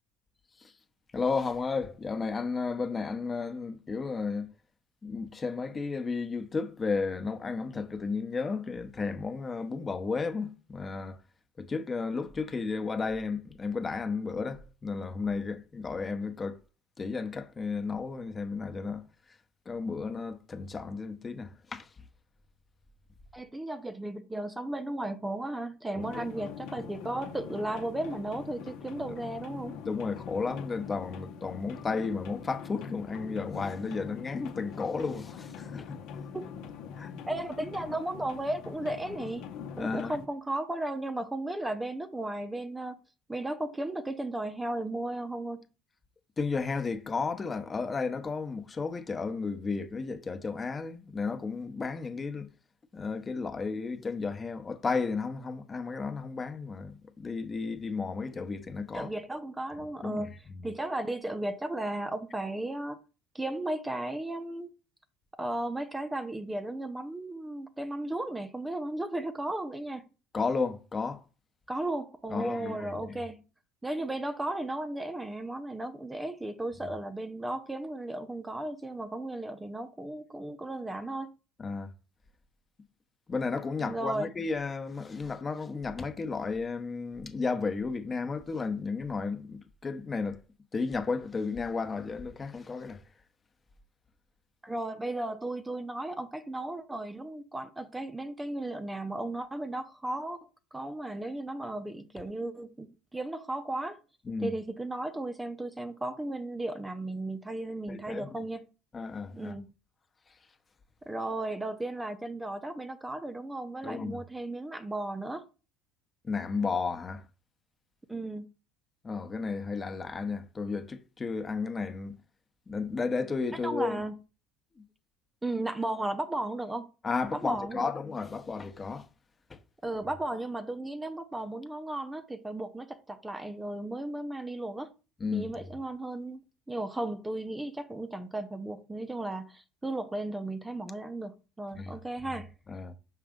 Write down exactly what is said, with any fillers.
Hello Hồng ơi, dạo này anh ờ, bên này anh ờ, kiểu là xem mấy cái video YouTube về nấu ăn ẩm thực rồi tự nhiên nhớ cái thèm món ờ, bún bò Huế quá. Mà hồi trước ờ, lúc trước khi qua đây em em có đãi anh bữa đó, nên là hôm nay gọi em coi chỉ cho anh cách ờ, nấu xem thế nào cho nó có bữa nó thịnh soạn tí tí nè. Ê, tính ra Việt về Việt kiều sống bên nước ngoài khổ quá ha. Thèm món ăn Việt chắc là chỉ có tự lao vô bếp mà nấu thôi chứ kiếm đâu ra đúng không? Đúng rồi, khổ lắm nên toàn toàn món Tây mà món fast food không ăn giờ hoài tới giờ nó ngán từng cổ luôn. Ê, mà tính ra nấu món bò Huế cũng dễ nè. Cũng cũng À, không không khó quá đâu nhưng mà không biết là bên nước ngoài bên ờ, bên đó có kiếm được cái chân giò heo để mua không không? chân giò heo thì có, tức là ở đây nó có một số cái chợ người Việt với chợ châu Á ấy, này nó cũng bán những cái ờ, cái loại chân giò heo. Ở Tây thì nó không không ăn mấy cái đó nó không bán, mà đi đi đi mò mấy cái chợ Việt thì nó Chợ có. Việt đó không có đúng không? Đúng rồi. Ừ. Thì chắc là đi chợ Việt chắc là ông phải ờ, kiếm mấy cái ừm, ờ, mấy cái gia vị Việt giống như mắm, cái mắm ruốc này không biết là mắm ruốc bên đó có không nữa nha. Có luôn, có, Có luôn. Ồ, có luôn. rồi ok. Nếu như bên đó có thì nấu ăn dễ mà, món này nấu cũng dễ, chỉ tôi sợ là bên đó kiếm nguyên liệu không có thôi, chứ mà có nguyên liệu thì nấu cũng cũng cũng đơn giản thôi. À, bên này nó cũng nhập qua Rồi, mấy cái ờ, nó nó cũng nhập mấy cái loại ừm, gia vị của Việt Nam á, tức là những cái loại cái này là chỉ nhập qua từ Việt Nam qua thôi chứ nước khác không có cái này. rồi bây giờ tôi tôi nói ông cách nấu rồi lúc quan ờ, cái đến cái nguyên liệu nào mà ông nói bên đó khó có, mà nếu như nó mà bị kiểu như kiếm nó khó quá Ừ. thì thì, thì cứ nói tôi xem tôi xem có cái nguyên liệu nào mình mình thay mình Thay thay thế. được không nha. À, à, Ừ. à. Rồi đầu tiên là chân giò chắc bên nó có rồi đúng không, với Đúng lại rồi. mua thêm miếng nạm bò nữa. Nạm bò hả? Ừ. Ờ, cái này hơi lạ lạ nha. Tôi giờ chưa chưa ăn cái này. Để để, để tôi Nói tôi chung là ừ, nạm bò hoặc là bắp bò cũng được không? à bắp Bắp bò thì bò cũng có, được. đúng rồi, bắp bò thì có. Ừ, bắp bò nhưng mà tôi nghĩ nếu bắp bò muốn ngon ngon á thì phải buộc nó chặt chặt lại rồi mới mới mang đi luộc á, Ừ. thì như vậy sẽ ngon hơn. Nhưng mà không, tôi nghĩ chắc cũng chẳng cần phải buộc, nói chung là cứ luộc lên rồi mình thấy mỏng ra ăn được rồi, ok À, ha. à.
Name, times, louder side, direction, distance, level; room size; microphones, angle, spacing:
voice 1, 1.1-4.5 5.0-11.2 11.6-16.6 17.0-19.1 19.7-21.9 26.1-26.2 29.8-36.0 37.0-37.1 39.8-40.2 46.4-52.5 52.9-59.1 60.0-60.6 70.3-71.2 72.3-72.9 81.6-81.9 83.3-90.4 90.7-93.0 104.3-104.5 107.9-108.4 108.9-109.5 113.8-114.2 116.2-117.2 119.0-122.1 122.7-124.0 124.8-124.9 127.0-129.1 129.5-129.6 135.2-135.5 141.7-142.0 142.7-142.9, left 4 dB, 25° left, 1.0 m, -33 dB
voice 2, 23.3-29.8 36.3-36.4 37.3-39.4 39.8-43.0 43.3-45.6 58.9-60.3 60.6-63.0 63.3-64.7 65.4-70.1 71.7-73.4 73.8-81.3 83.8-84.3 94.6-100.4 100.7-104.0 104.4-108.6 109.4-109.7 111.1-115.5 118.1-118.5 123.6-124.2 125.4-126.9 127.3-127.9 129.8-134.9 135.3-142.5, right 1 dB, 10° right, 0.7 m, -35 dB
Water milll - millstone and gears, 26.0-40.3, left 7 dB, 70° left, 1.1 m, -43 dB
5.7 x 5.0 x 3.7 m
supercardioid pair, 85°, 0 cm